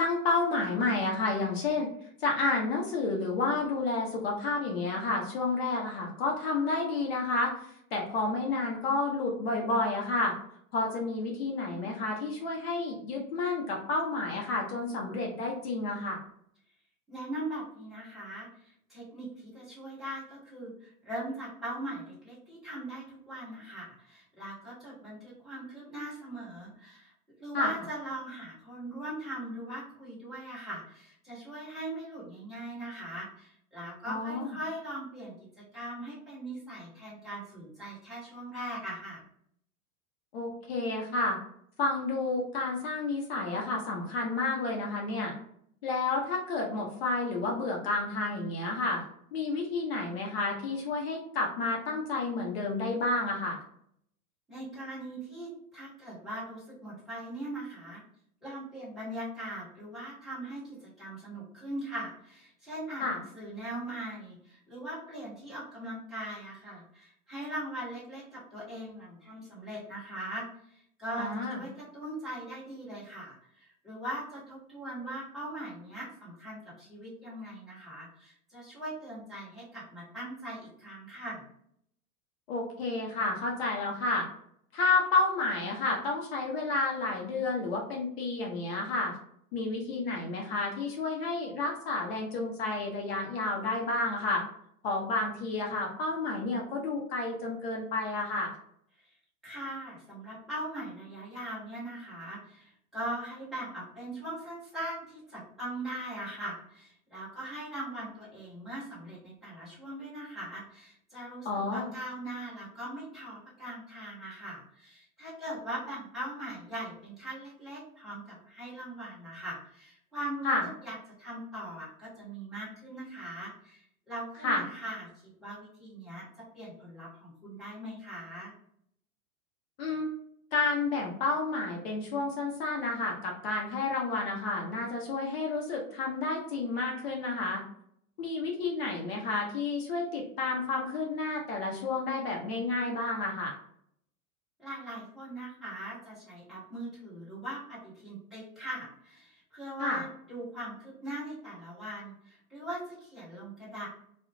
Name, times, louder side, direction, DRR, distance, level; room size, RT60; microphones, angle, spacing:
voice 1, 0.0-1.9 2.2-10.3 10.7-16.2 27.5-27.7 34.1-34.5 40.3-41.4 41.8-45.3 45.8-49.0 49.3-53.6 63.0-63.2 71.2-71.6 82.5-84.3 84.7-89.1 89.5-94.4 94.8-98.6 111.5-111.9 120.4-120.6 124.4-124.6 129.8-130.1 130.5-137.6 138.2-143.5 149.8-150.0, left 3 dB, 45° left, 0 dB, 0.6 m, -30 dB
voice 2, 17.1-35.4 35.7-39.2 54.5-58.0 58.4-81.4 99.4-128.5 144.6-153.9, right 1 dB, ahead, -12 dB, 0.3 m, -40 dB
2.3 x 2.1 x 2.7 m, 0.69 s
figure-of-eight pair, 95°, 44 cm